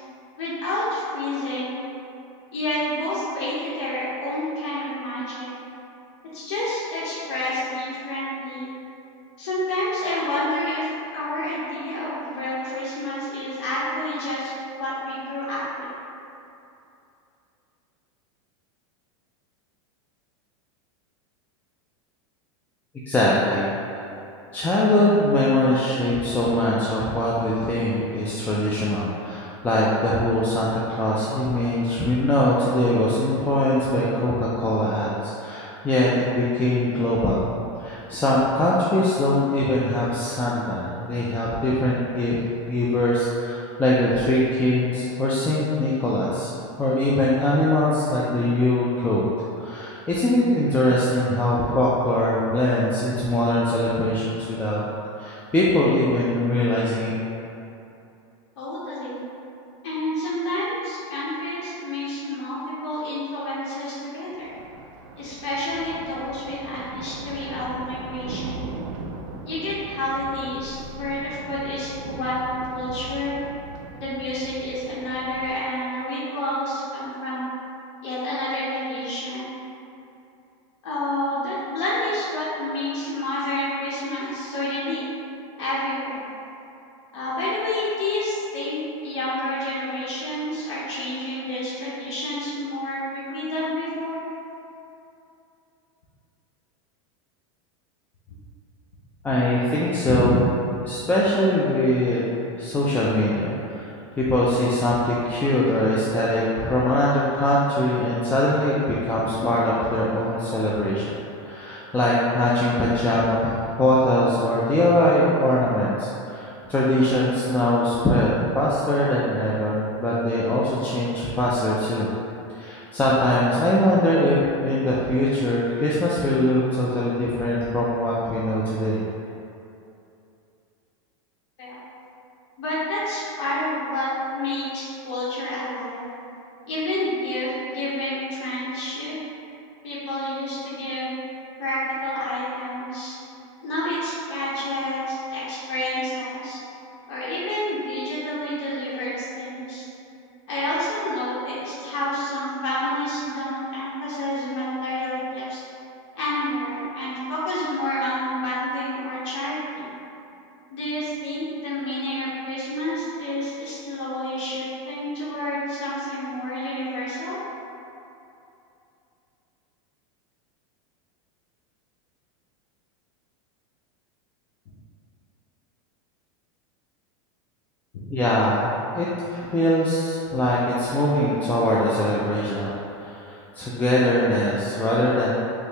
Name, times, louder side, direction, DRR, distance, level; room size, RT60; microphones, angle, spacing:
voice 1, 0.4-1.8 2.5-5.5 6.3-8.7 9.4-16.0 58.6-59.3 59.8-64.5 65.2-68.6 69.5-73.4 73.9-77.5 78.0-79.5 80.8-85.0 85.6-86.3 87.1-94.2 100.1-100.4 131.6-131.8 132.6-136.1 136.7-139.2 139.8-141.1 141.6-143.2 143.6-146.6 147.1-149.9 150.5-155.6 156.1-159.9 160.7-167.4, left 1 dB, 65° left, -8 dB, 0.8 m, -29 dB
voice 2, 23.1-23.7 24.5-37.4 37.8-42.4 42.7-46.5 46.8-49.3 49.6-54.8 55.2-57.1 99.2-100.4 100.9-102.3 102.6-122.1 122.5-129.1 178.1-182.7 183.0-185.3, left 1 dB, 10° left, -7 dB, 0.3 m, -22 dB
Thunder, 64.3-75.5, right 3 dB, 75° right, 0.4 m, -38 dB
3.4 x 2.7 x 3.3 m, 2.7 s
supercardioid pair, 130°, 16 cm